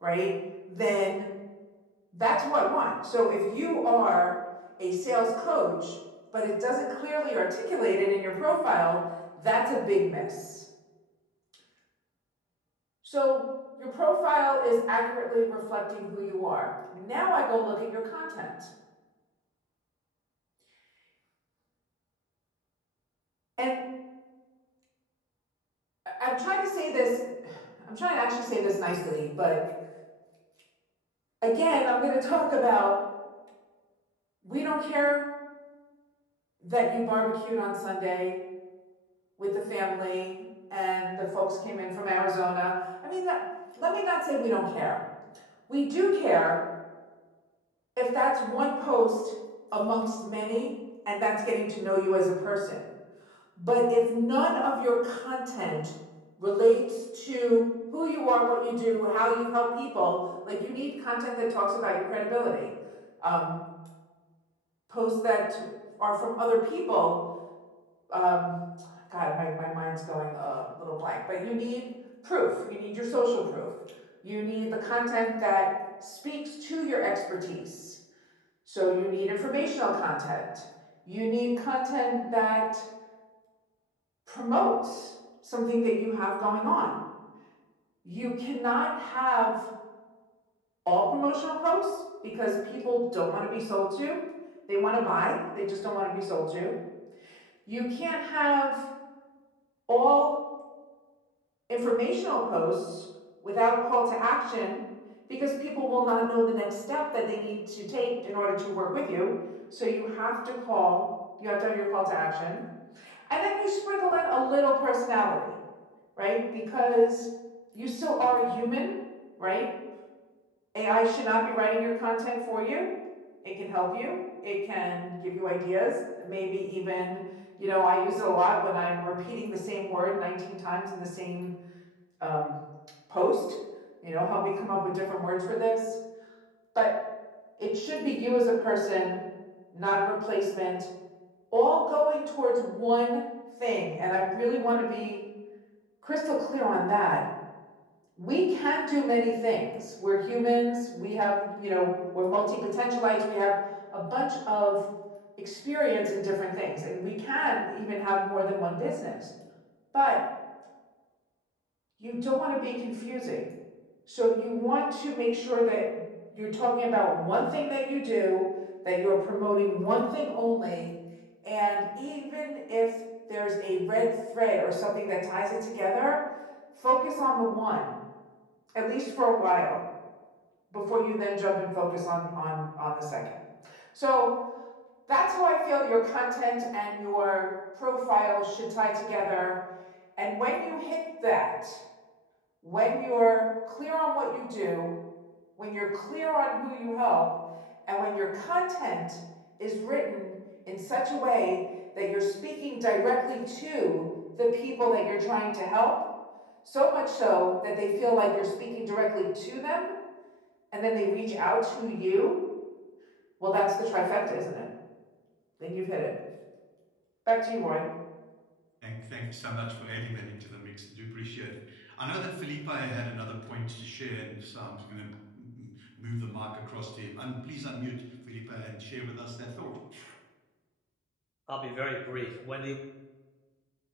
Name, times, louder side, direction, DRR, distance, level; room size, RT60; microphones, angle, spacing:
voice 1, 0.0-0.3 0.7-1.3 2.1-4.3 4.8-6.0 6.3-9.0 9.4-10.6 13.0-13.4 13.8-18.7 23.6-23.8 26.2-27.1 27.4-29.6 31.4-33.0 34.4-35.2 36.6-38.3 39.4-40.5 40.7-43.4 43.7-45.0 45.7-46.6 48.0-49.3 49.7-50.7 51.1-52.9 53.6-55.9 56.4-57.6 57.9-60.2 60.4-62.7 63.2-63.6 64.9-65.7 66.0-67.2 68.1-68.6 69.1-71.9 72.2-73.7 74.2-75.7 76.0-78.0 78.7-80.6 81.1-82.9 84.3-85.1 85.4-87.0 88.1-89.6 90.9-94.2 94.7-96.7 97.2-98.8 99.9-100.4 101.7-103.0 103.4-104.8 105.3-109.3 109.7-111.1 111.4-112.6 113.0-115.5 116.2-117.3 117.7-119.0 119.4-119.7 120.7-122.9 123.4-127.2 127.6-131.5 132.2-132.5 133.1-133.4 134.0-135.8 136.8-136.9 137.6-139.2 139.7-140.9 141.5-143.2 143.6-145.2 146.0-147.2 148.2-154.8 155.4-159.3 159.9-160.2 162.0-163.4 164.1-165.9 166.3-168.4 168.8-170.9 171.4-172.9 173.3-176.2 176.8-177.9 178.7-179.8 180.7-183.4 183.6-184.3 185.1-189.6 190.2-191.8 192.6-194.9 195.6-197.3 197.9-199.2 199.6-200.3 200.7-201.6 202.0-204.1 204.4-205.9 206.7-209.9 210.7-212.4 213.4-214.6 215.6-216.1 217.3-217.8, equal, 20° right, -5 dB, 1.7 m, -27 dB
voice 2, 218.8-230.1, right 1 dB, 60° right, 0 dB, 1.1 m, -39 dB
voice 3, 231.5-232.8, equal, 5° left, -2 dB, 0.5 m, -36 dB
5.4 x 5.0 x 3.8 m, 1.3 s
head